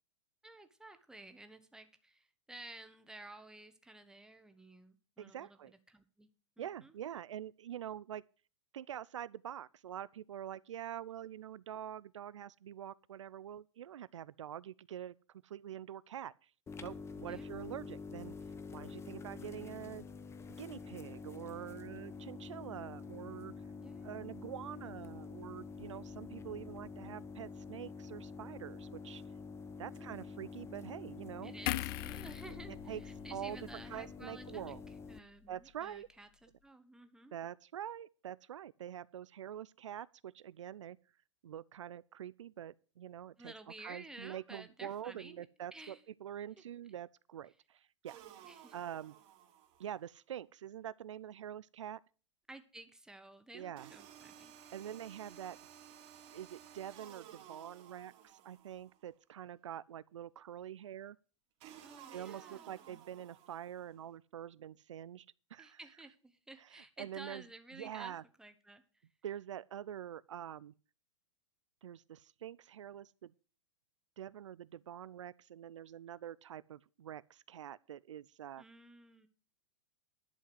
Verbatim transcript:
Yeah, exactly. And it's like then they're always kinda there when you want a little bit Exactly. of company. Yeah, Mhm. yeah, and, you know, like, think outside the box. A lot of people are like, "Yeah, well, you know, a dog a dog has to be walked, whatever." Well, you don't have to have a dog, you could get a completely indoor cat. But what if you're Yeah. allergic? Then why don't you think about getting a guinea pig or a chinchilla or an Yeah. iguana or, you know, some people even like to have pet snakes or spiders, which that's kind of freaky, but hey, you know, It is. it takes There's all even the different kinds to make a world. hypoallergenic, um, That's uh, right. cats as well. Mhm. That's right, that's right. They have those hairless cats, which again, they look kinda creepy, but, you know, it A takes little all weird, kinds you to know, make a but they're world, and if funny. that's what people are into, that's great. Yeah. Um, yeah, the Sphinx, isn't that the name of the hairless cat? I think so. They look Yeah, so funny. and then they have that is it Devon or Devon Rex, I think, that's kinda got, like, little curly hair? They almost look like they've been in a fire and all their fur's been singed. And It then there's does, it really does yeah, look like that. there's that other, um there's the Sphinx hairless, the Devon or the Devon Rex, and then there's another type of Rex cat that is, uh Mm.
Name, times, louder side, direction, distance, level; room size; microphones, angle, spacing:
voice 1, 0.4-6.3 6.6-6.9 17.2-17.6 23.8-24.3 29.9-30.2 31.4-34.8 35.1-37.4 43.4-45.5 45.7-46.0 48.4-48.8 52.5-54.7 55.3-55.4 61.8-63.1 65.6-68.8 78.6-79.3, right 2 dB, 5° right, 1.3 m, -54 dB
voice 2, 5.2-5.7 6.6-8.2 8.7-16.5 16.8-18.3 18.7-20.1 20.6-23.5 24.0-29.2 29.8-31.5 32.7-33.0 33.3-34.8 35.5-36.1 37.3-41.0 41.4-43.5 43.8-48.2 48.7-49.1 49.8-52.0 53.5-53.9 54.7-55.6 56.3-61.2 62.1-65.3 65.5-65.8 66.7-67.4 67.7-68.2 69.2-70.7 71.8-73.3 74.2-78.6, right 10 dB, 75° right, 0.4 m, -45 dB
sound 1, 16.7-35.2, left 4 dB, 15° left, 0.9 m, -47 dB
sound 2, 31.7-35.0 35.4-35.6, left 19 dB, 50° left, 0.5 m, -42 dB
sound 3, 48.1-50.0 53.8-59.0 61.6-64.0, right 10 dB, 40° right, 2.4 m, -56 dB
11.0 x 5.6 x 7.9 m
hypercardioid pair, 110°, 16 cm